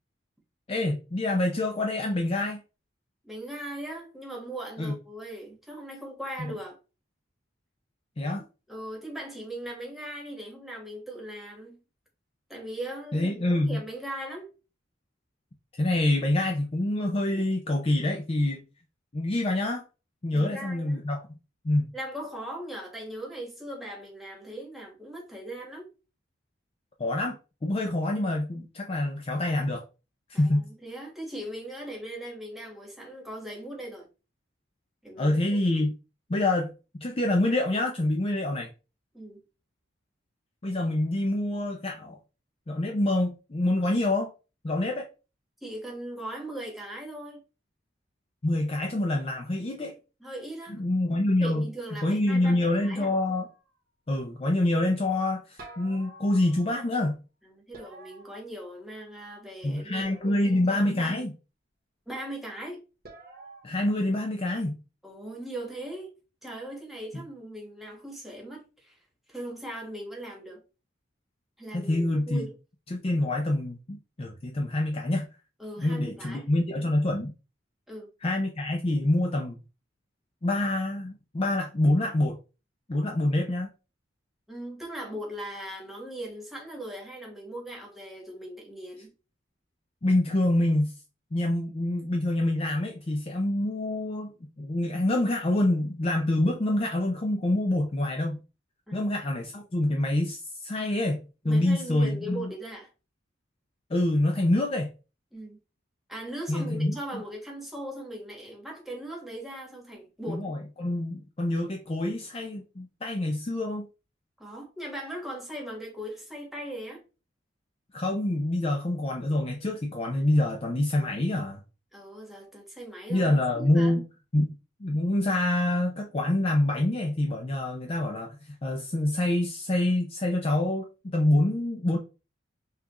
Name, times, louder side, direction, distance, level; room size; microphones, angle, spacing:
voice 1, 0.7-2.6 4.8-4.9 6.4-6.6 8.2-8.4 13.1-13.8 15.7-18.6 19.1-19.8 20.2-21.2 21.6-21.9 27.0-27.4 27.6-29.8 30.3-30.6 35.2-35.9 36.3-36.7 37.0-38.7 40.6-42.2 42.7-44.3 44.6-45.1 48.4-50.0 50.8-51.7 52.0-53.5 54.1-57.2 59.6-61.3 63.6-64.8 67.1-67.2 71.7-72.5 72.9-75.3 75.8-77.3 78.2-79.6 80.4-82.4 82.9-83.7 90.0-90.9 91.3-98.4 98.9-102.5 103.9-104.9 106.5-107.0 110.3-113.9 117.9-121.6 123.1-124.0 124.3-124.5 124.8-130.9 131.1-132.0, left 1 dB, 30° left, 0.5 m, -26 dB
voice 2, 3.2-6.8 8.7-11.8 12.5-14.5 20.3-21.0 21.9-25.9 30.3-34.1 35.0-35.6 39.1-39.4 45.6-47.4 50.2-50.8 51.4-53.1 57.4-61.2 62.1-62.8 65.0-66.1 66.4-69.0 69.3-70.6 71.6-72.6 75.6-76.5 77.9-78.1 84.5-89.1 98.9-99.1 101.4-102.9 105.3-105.6 106.1-110.4 114.4-117.0 121.9-124.0, right 1 dB, ahead, 1.3 m, -39 dB
sound 1, 52.8-53.7 55.6-57.0 57.7-59.0 60.0-60.8 63.0-63.7, right 2 dB, 50° right, 1.1 m, -50 dB
5.7 x 2.4 x 2.9 m
head